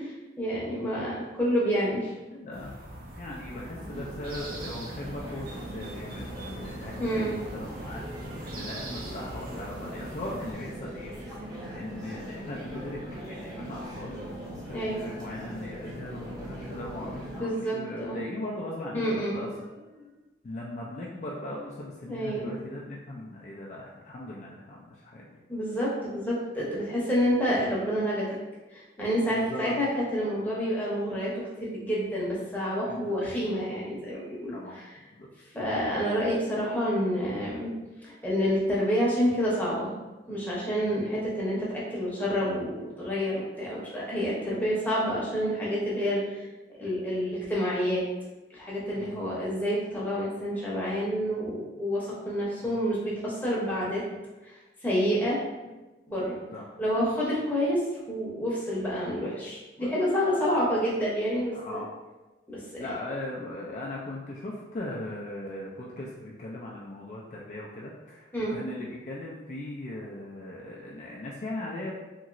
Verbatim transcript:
يعني ما كله بيعمل. لأ، يعني باحس ده بسبب هو محتاج برضه ال الأهالي إمم. يتابعوا معاه الأهل الصح والغلط يعني أصل هو اللي بيحصل إيه، إن إحنا بندرك يعني إحنا أطفال أيوه. بندرك معينة إن الرجالة بالضبط آه. بتيجي برضه غصب عننا إمم، إمم. بنتأثر. لمّا بنكبر بقى ونوصل لسننا أيوه. دلوقتي ده بنفهم إيه ده لأ الحمد لله إن إحنا ما عملناش الحاجات دي. بالضبط، بالضبط. أنت بتحس إن أنت ربنا نجدك، مع إن ساعت بالضبط. ساعتها كانت الموضوع بيبقى مغرياته كتير جدًا، بس عواقبه إمم. وخيمة يعني زي ما بيقولوا. طبعًا، بالضبط. فأنا رأيي بصراحة إن إن التربية عشان كده صعبة، مش عشان حتّة إن أنت تأكّل وتشرّب وتغيّر وبتاع ومش لأ، هي التربية صعبة عشان الحاجات اللي هي ال ال الاجتماعيات، الحاجات اللي هو بالضبط. إزاي تطلّعوا إنسان شبعان و وواثق من نَفْسه ومش بيتأثّر بعادات سيئة برّه، صح. اللي هو خُد الكويس و وافصل بقى عن الوِحِش، دي حاجة بالضبط. صعبة صعبة جدًا يعني بس آه. بس لأ يعني آآ أنا كنت شُفت podcast بيتكلّم عن الموضوع التربية وكده، إمم. وكان اللي بيتكلّم فيه ن ناس يعني عادية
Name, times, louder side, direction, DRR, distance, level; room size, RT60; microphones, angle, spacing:
voice 1, 0.4-2.1 7.0-7.4 14.7-15.0 17.3-18.2 18.9-19.4 22.1-22.5 25.5-28.4 28.7-34.9 35.5-37.7 38.0-39.9 40.3-46.5 46.8-48.0 48.5-54.0 54.8-55.4 56.1-56.4 56.8-57.8 58.1-61.8 62.5-62.6 68.3-68.5, equal, 10° left, -7 dB, 0.7 m, -28 dB
voice 2, 2.3-2.7 3.1-8.0 8.4-11.1 11.7-19.5 20.4-25.3 29.2-29.8 32.9-33.2 34.5-34.8 35.1-35.3 40.8-41.1 49.0-49.2 52.6-52.9 56.5-56.7 59.8-60.3 61.5-61.9 62.8-71.9, left 1 dB, 40° left, -4 dB, 0.3 m, -39 dB
sound 1, 2.5-10.5, right 1 dB, 55° right, 0.5 m, -42 dB
sound 2, 3.4-17.4, right 1 dB, 20° right, 0.7 m, -40 dB
2.9 x 2.8 x 2.5 m, 1.1 s
head